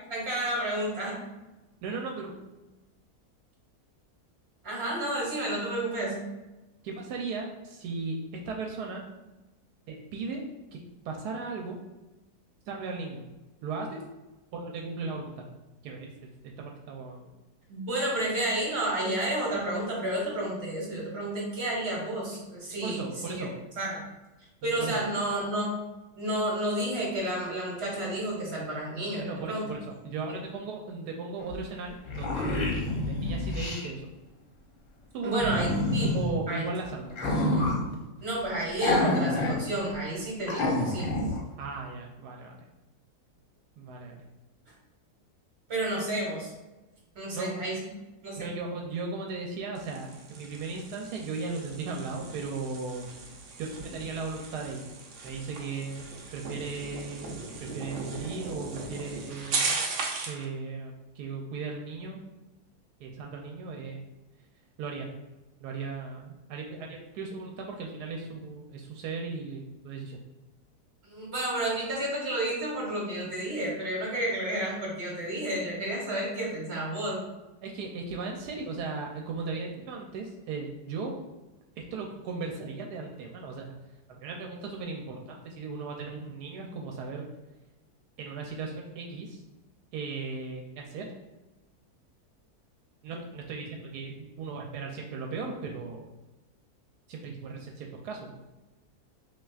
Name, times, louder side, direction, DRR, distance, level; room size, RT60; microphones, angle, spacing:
voice 1, 0.1-1.2 4.6-6.2 17.7-23.0 23.3-23.4 23.8-24.0 24.6-25.8 26.1-29.7 35.2-36.1 36.5-36.6 38.2-41.1 45.7-46.5 47.1-47.8 48.2-48.5 71.0-77.2, right 1 dB, 45° right, -3 dB, 1.5 m, -31 dB
voice 2, 1.8-2.3 6.8-9.0 9.9-10.4 10.7-11.8 12.7-13.2 13.6-14.0 14.5-15.3 15.8-16.1 16.4-17.3 22.8-23.5 24.6-25.0 29.2-34.1 35.1-35.6 36.1-37.2 41.6-42.5 43.8-44.2 47.3-47.5 48.4-53.1 53.6-54.8 55.2-56.1 56.3-59.8 60.3-62.2 63.0-64.0 64.8-65.1 65.6-70.2 77.6-81.1 81.8-83.7 84.1-87.3 88.2-89.4 89.9-91.1 93.0-96.0 97.1-98.3, right 4 dB, 85° right, 1 dB, 1.1 m, -37 dB
sound 1, 31.5-31.6 31.9-33.9 35.4-36.3 37.1-37.8 38.8-39.6 39.9-40.0 40.5-41.4, left 2 dB, 60° left, 1.0 m, -27 dB
sound 2, 49.7-60.5, right 3 dB, 60° right, 0.9 m, -37 dB
5.7 x 2.7 x 2.3 m, 1.1 s
omnidirectional pair, 1.7 m